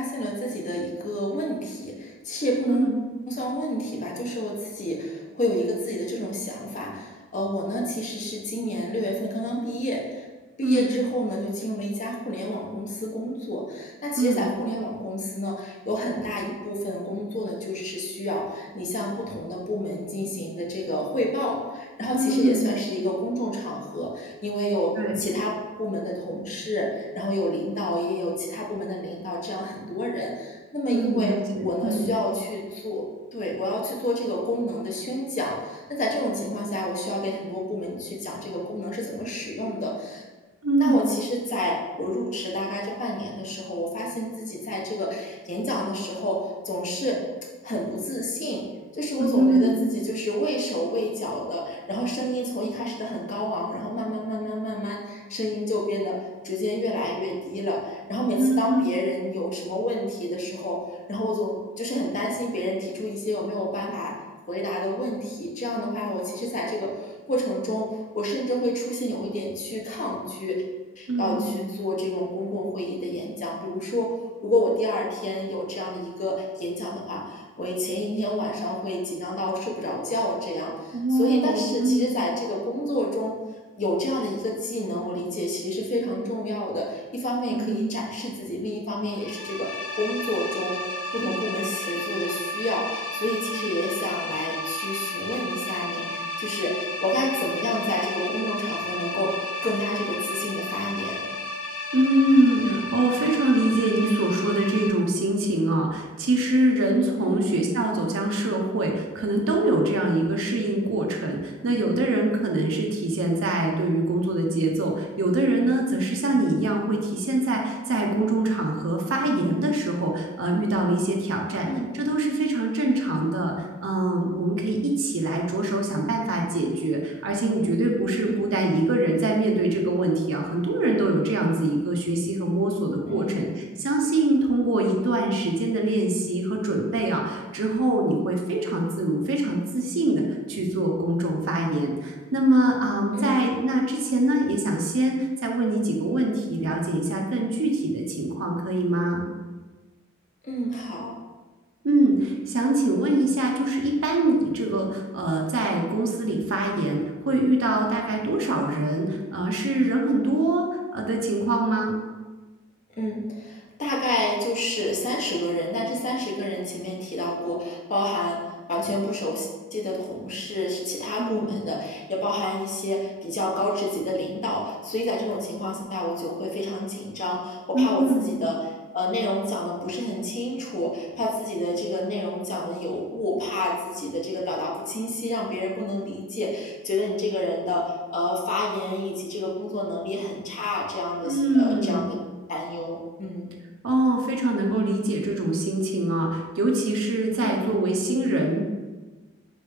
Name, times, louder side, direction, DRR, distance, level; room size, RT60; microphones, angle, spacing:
voice 1, 0.0-2.9 3.3-10.3 10.6-33.0 33.3-40.2 40.8-47.2 47.6-48.7 48.9-56.2 56.4-64.1 64.5-70.6 71.0-74.1 74.4-83.3 83.7-90.8 91.1-101.3 102.6-102.8 107.2-107.6 121.7-122.0 128.2-128.5 133.0-133.6 143.1-143.4 150.4-151.2 163.0-192.2 192.5-193.5 197.4-197.7, left 1 dB, 35° left, -1 dB, 0.7 m, -29 dB
voice 2, 2.7-3.0 10.6-10.9 14.2-14.5 22.1-22.7 25.0-25.2 30.9-32.2 40.6-41.1 49.2-49.9 58.4-59.0 71.1-71.7 80.9-82.2 87.5-87.9 101.9-121.7 121.9-149.3 151.8-162.0 171.2-171.5 177.7-178.4 191.2-192.1 193.8-198.6, right 1 dB, 75° right, 1 dB, 0.5 m, -24 dB
sound 1, 89.2-104.9, left 2 dB, 90° left, 0.7 m, -32 dB
4.4 x 3.1 x 3.3 m, 1.2 s
head